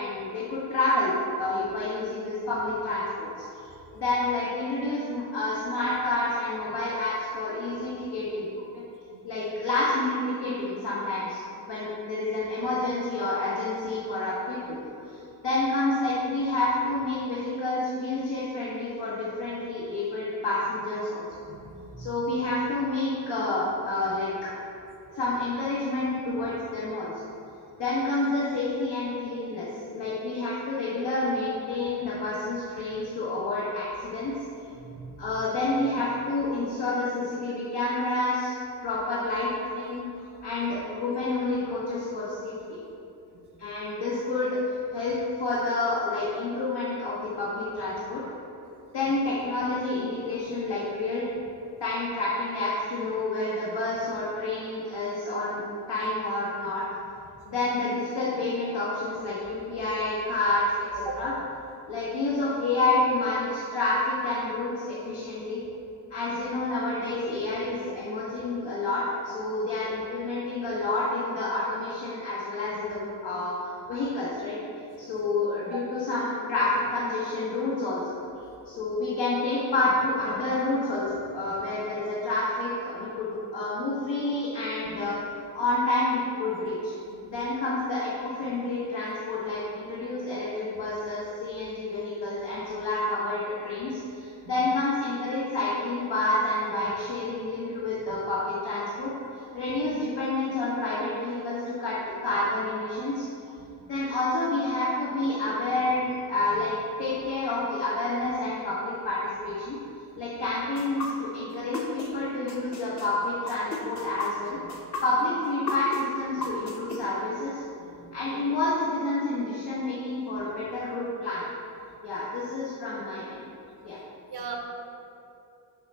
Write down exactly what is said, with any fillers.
and they could travel uh, by using this public transports. Then like introduce mm, uh, smart cards and mobile apps for easy ticketing. Okay, like last minute ticketing sometimes when there is an emergency or urgency for our people. Then comes like we have to make vehicles wheelchair friendly for differently abled passengers also. So we have to make uh, uh, like some encouragement towards them also. Then comes the safety and cleanliness, like we have to regular maintain the buses trains to avoid accidents. Uh, then we have to install the C C T V cameras, proper lighting, and women only coaches for safety. And this could help for the like improvement of the public transport. Then technology integration like real time tracking apps to know where the bus or train is on time or not. Then the digital payment options like U P I cards etc, like use of A I to manage traffic and routes efficiently. As you know, nowadays A I is emerging a lot, so they are implementing a lot in the automation as well as in the uh, vehicles, right? So due to some traffic congestion routes also, so we can take part to other routes also uh, where there is a traffic, we could uh, move freely and uh, on time we could reach. Then comes the eco-friendly transport, like introduce electric buses, C N G vehicles and solar powered trains. Then comes encourage cycling paths and bike sharing linked with the public transport. Reduce dependence on private vehicles to cut carbon emissions. Then also we have to be aware, uh, like take care of the awareness and public participation, like campaigns to encourage people to use the public transport as well, public feedback systems to improve services, and involve citizens in decision making for better route planning. Yeah, this is from my end. Yeah. Yeah.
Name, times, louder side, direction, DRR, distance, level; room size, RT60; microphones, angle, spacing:
voice 1, 0.0-3.3 3.5-3.7 3.9-8.5 8.7-8.8 9.2-11.4 11.7-14.8 15.1-21.2 22.0-24.5 25.1-27.1 27.8-34.3 35.2-38.6 38.8-40.1 40.4-42.5 43.6-48.2 48.9-51.2 51.8-55.6 55.9-56.8 57.4-60.6 61.2-61.3 61.9-65.6 66.1-74.6 75.0-78.1 78.6-85.2 85.5-86.9 87.3-99.1 99.5-102.0 102.2-103.3 103.9-106.7 107.0-109.2 109.4-109.8 110.2-114.6 115.0-117.6 118.1-121.4 122.0-123.5 123.8-124.0, left 2 dB, 65° left, -8 dB, 1.3 m, -29 dB
voice 2, 21.5-22.3 29.9-30.1 34.7-35.3 43.3-43.4 61.0-61.2 75.7-75.8 87.1-87.2 94.4-94.5 103.6-103.7 106.4-106.5 117.8-118.1 123.9-124.0 124.3-124.6, right 4 dB, 60° right, 1 dB, 1.1 m, -41 dB
sound 1, 110.7-112.1 112.5-117.0, left 4 dB, 40° left, 1.1 m, -34 dB
6.7 x 3.3 x 5.5 m, 2.8 s
cardioid pair, 55°, 44 cm